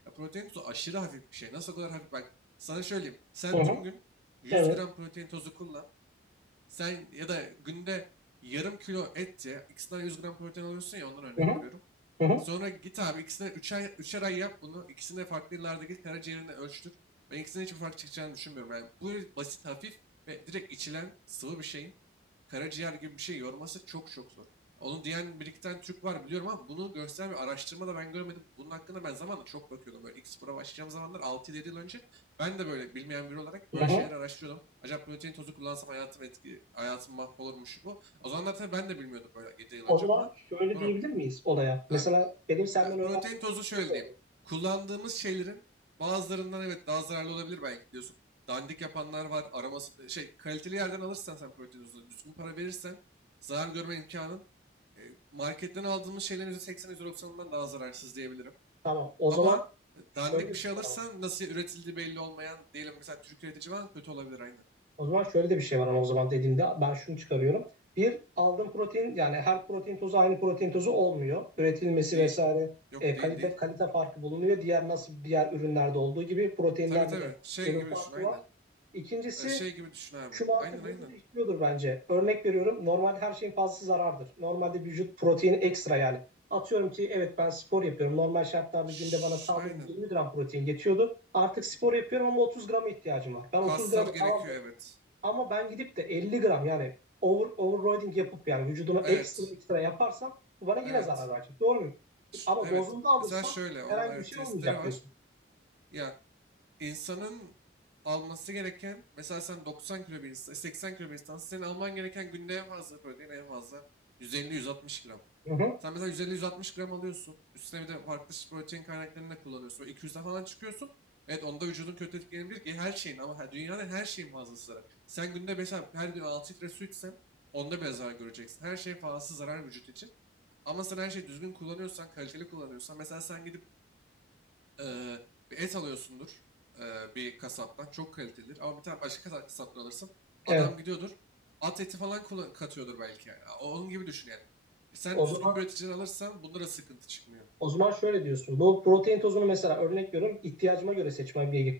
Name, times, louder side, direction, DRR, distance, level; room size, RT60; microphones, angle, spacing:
voice 1, 0.1-2.2 2.6-4.0 4.4-5.8 6.7-8.0 8.4-11.7 12.4-16.9 17.3-19.9 20.3-21.9 22.5-24.4 24.8-29.6 29.9-40.3 40.7-40.9 41.9-42.1 42.8-44.1 44.4-45.6 46.0-48.1 48.5-53.0 53.4-54.4 55.0-58.5 59.3-59.6 60.1-64.6 72.1-72.4 72.9-73.5 76.9-78.4 79.4-81.1 88.9-89.9 93.6-95.0 99.0-99.5 100.8-101.1 102.3-102.8 103.3-104.9 105.9-106.1 106.8-107.5 108.0-113.8 114.2-115.2 115.8-120.9 121.3-124.8 125.1-127.1 127.5-130.1 130.6-133.6 134.8-135.2 135.5-136.4 136.7-140.1 140.5-141.1 141.6-144.4 144.9-147.5, right 2 dB, 65° right, 5 dB, 1.6 m, -39 dB
voice 2, 33.7-34.0 39.9-40.2 40.5-43.2 43.7-44.0 58.8-59.6 60.3-60.5 60.8-60.9 65.0-67.6 68.0-72.7 73.0-77.3 77.6-78.3 78.9-79.6 80.3-86.2 86.5-94.4 95.2-96.9 97.2-99.2 99.7-100.3 100.6-101.9 102.5-103.5 103.9-104.9 115.5-115.8 140.4-140.7 145.1-145.5 147.6-151.7, equal, 45° right, -2 dB, 3.3 m, -29 dB
15.5 x 6.6 x 2.6 m, 0.30 s
head